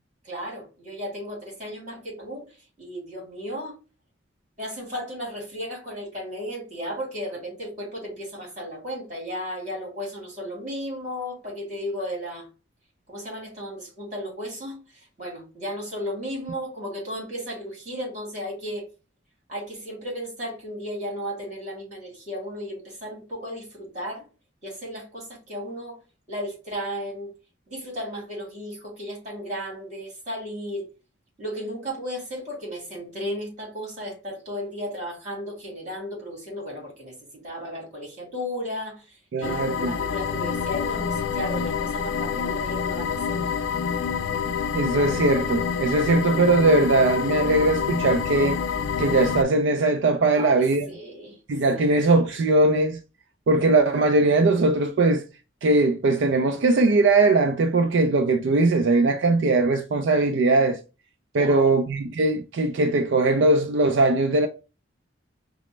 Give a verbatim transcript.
Claro, yo ya tengo trece años más que tú y Dios mío, me hacen falta unas refriegas con el carnet de identidad porque de repente el cuerpo te empieza a pasar la cuenta, ya, ya los huesos no son los mismos, ¿para qué te digo de la, ¿cómo se llaman estos donde se juntan los huesos? Bueno, ya no son los mismos, como que todo empieza a crujir, entonces hay que, hay que siempre pensar que un día ya no va a tener la misma energía uno y empezar un poco a disfrutar y hacer las cosas que a uno la distraen, disfrutar más de los hijos que ya están grandes, salir, lo que nunca pude hacer porque me centré en esta cosa de estar todo el día trabajando, generando, produciendo, bueno, porque necesitaba pagar colegiatura, eh, la universidad, entonces claro, las cosas van cambiando de tiempo van haciendo. Eso es cierto, eso es cierto, pero de verdad me alegra escuchar que, que ya estás en esa etapa de la Ay, vida, sí, que ya sí. tienes opciones, porque la mayoría de nosotros pues que pues tenemos que seguir adelante porque lo que tú dices, hay una cantidad de responsabilidades, Claro. pero que, que, que te cogen los, los años de la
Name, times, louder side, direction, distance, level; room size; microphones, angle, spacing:
voice 1, 0.2-2.4 2.8-3.8 4.6-12.5 13.1-14.8 15.2-18.9 19.5-24.2 24.6-26.0 26.3-27.3 27.7-30.9 31.4-43.5 50.3-51.4 51.7-51.9 61.4-61.8, equal, 40° right, 2.1 m, -34 dB
voice 2, 39.3-40.0 44.7-48.6 49.0-50.9 51.5-53.0 53.5-55.2 55.6-60.8 61.3-64.5, right 2 dB, 80° right, 0.4 m, -20 dB
sound 1, 39.4-49.4, left 6 dB, 90° left, 0.4 m, -27 dB
5.0 x 2.0 x 3.2 m
head